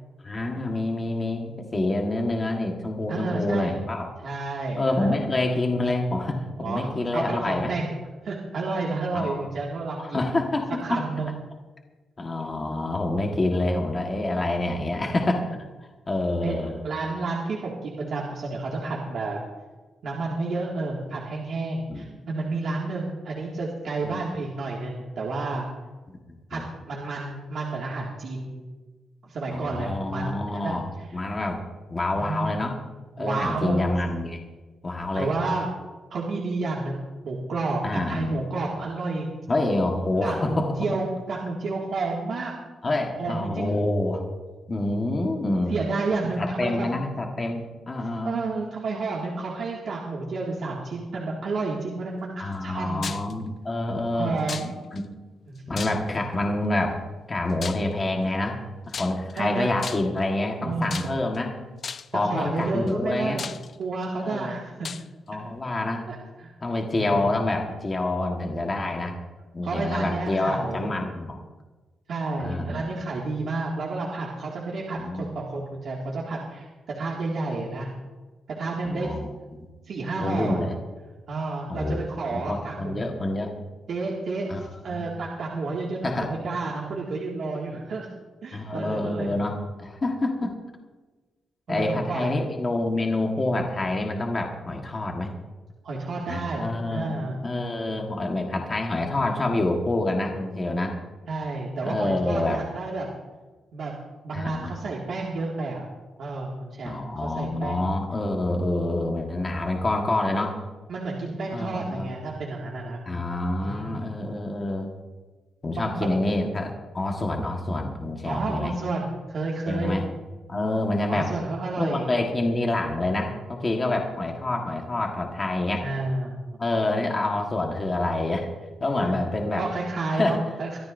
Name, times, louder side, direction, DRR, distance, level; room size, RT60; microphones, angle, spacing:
voice 1, 0.2-4.1 4.8-7.7 9.1-9.4 10.0-11.0 12.2-15.5 16.1-16.8 21.9-22.3 24.0-24.2 26.5-26.6 29.5-30.8 31.1-31.6 31.9-32.8 33.2-34.4 34.8-35.3 37.8-38.3 39.5-40.8 42.8-44.2 44.7-45.7 46.4-48.3 52.4-54.4 54.9-55.0 55.7-57.0 57.3-61.5 62.1-63.4 64.2-64.6 65.3-66.0 66.6-69.2 69.5-71.4 72.4-72.8 75.0-75.3 78.8-79.3 80.2-80.7 81.7-82.0 82.3-83.6 84.5-85.1 86.0-86.3 88.5-90.5 91.7-95.3 96.3-97.1 97.4-101.0 101.8-102.6 104.3-104.7 106.8-110.6 111.5-112.1 113.1-114.9 115.6-118.7 119.7-120.0 120.5-121.3 121.8-125.9 126.6-128.5 128.8-129.7 130.1-130.4, left 2 dB, 20° left, 2 dB, 1.4 m, -27 dB
voice 2, 3.1-3.8 4.2-5.4 6.6-6.9 7.1-8.0 8.2-10.3 10.8-11.4 13.2-13.3 16.4-16.6 16.8-19.4 20.0-25.7 26.5-26.6 26.9-28.6 29.2-31.3 32.2-32.6 33.2-33.9 35.1-35.7 36.1-39.3 40.2-42.5 43.2-43.8 45.7-46.9 48.2-53.2 54.1-54.7 55.5-56.0 59.4-59.7 60.6-61.0 62.1-63.4 63.8-64.9 66.1-66.5 67.0-67.3 69.6-70.9 72.1-76.7 76.9-77.9 78.6-79.1 79.9-80.6 81.3-83.0 83.9-88.1 88.4-89.3 91.7-92.4 95.8-97.4 101.3-103.1 103.7-103.9 104.2-105.8 106.2-107.8 110.9-113.0 113.6-114.2 115.8-116.1 118.2-119.9 121.1-122.1 125.8-126.6 129.0-129.1 129.6-130.8, right 3 dB, 50° right, -4 dB, 2.1 m, -30 dB
sound 1, 53.0-53.3 54.5-55.0 55.8-56.3 57.6-57.9 58.9-59.4 59.8-60.2 60.9-61.4 61.8-62.2 62.9-63.0 63.4-64.1 64.8-65.1, left 6 dB, 40° left, 0.4 m, -35 dB
24.0 x 13.5 x 2.6 m, 1.3 s
wide cardioid pair, 175°, 0 cm